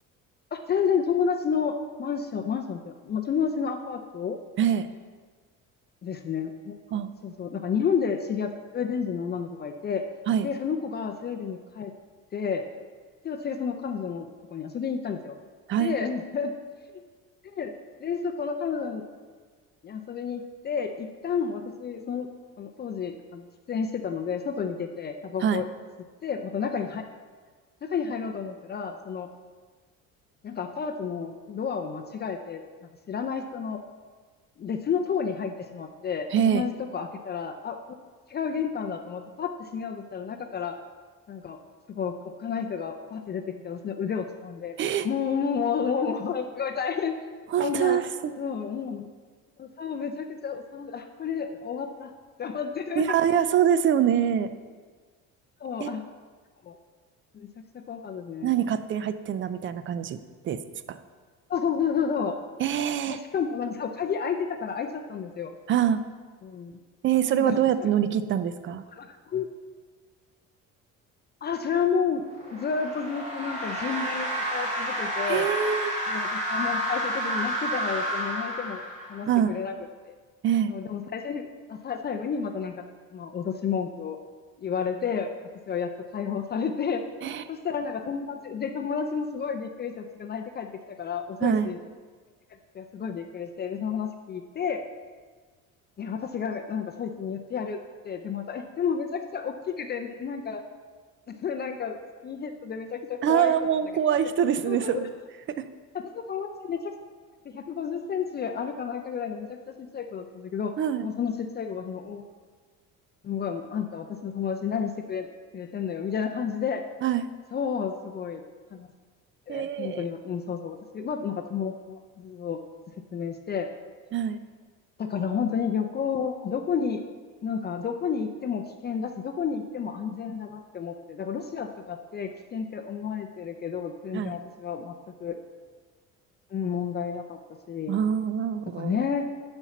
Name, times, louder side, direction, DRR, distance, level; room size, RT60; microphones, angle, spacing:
voice 1, 0.5-4.4 6.0-6.8 7.2-10.0 10.4-11.9 12.3-12.6 13.2-15.4 15.8-16.5 17.5-17.7 18.0-19.0 19.8-22.3 22.6-25.7 26.2-27.0 27.8-29.3 30.4-32.6 33.1-33.8 34.6-37.8 38.3-40.7 41.3-41.6 41.9-42.1 42.4-44.8 45.0-47.1 47.6-48.0 48.4-49.1 49.6-52.1 52.4-53.0 55.6-56.0 56.7-56.8 57.3-57.5 57.9-58.5 61.5-62.4 63.1-65.5 66.4-66.7 67.4-67.9 68.9-69.5 71.4-72.2 72.5-75.5 76.1-78.8 79.1-79.7 80.0-80.1 80.7-82.8 83.1-84.2 84.6-85.3 85.7-87.0 87.5-91.8 92.7-94.8 96.0-100.6 101.3-102.0 102.2-103.5 104.7-105.1 105.9-106.9 107.4-110.7 111.0-112.3 113.2-115.3 115.5-116.8 117.5-118.4 118.7-118.9 119.5-122.6 123.1-123.7 125.0-127.0 127.4-134.9 135.2-135.4 136.5-137.4 137.7-137.9 138.8-139.3, left 6 dB, 30° left, 6 dB, 0.5 m, -31 dB
voice 2, 36.3-36.6 44.8-45.1 47.5-48.4 53.0-54.5 55.8-56.0 58.4-60.2 60.4-60.6 60.9-61.0 62.6-63.2 65.7-66.0 67.0-68.8 75.3-75.9 79.3-79.6 80.4-80.7 87.2-87.4 91.4-91.7 103.2-105.1 105.6-105.7 110.8-111.0 117.0-117.3 119.5-120.1 124.1-124.4 134.1-134.4 137.9-139.0, right 9 dB, 40° right, 12 dB, 0.5 m, -24 dB
sound 1, 72.3-79.4, equal, 20° right, 2.0 m, -30 dB
9.7 x 4.4 x 5.9 m, 1.5 s
cardioid pair, 125°, 31 cm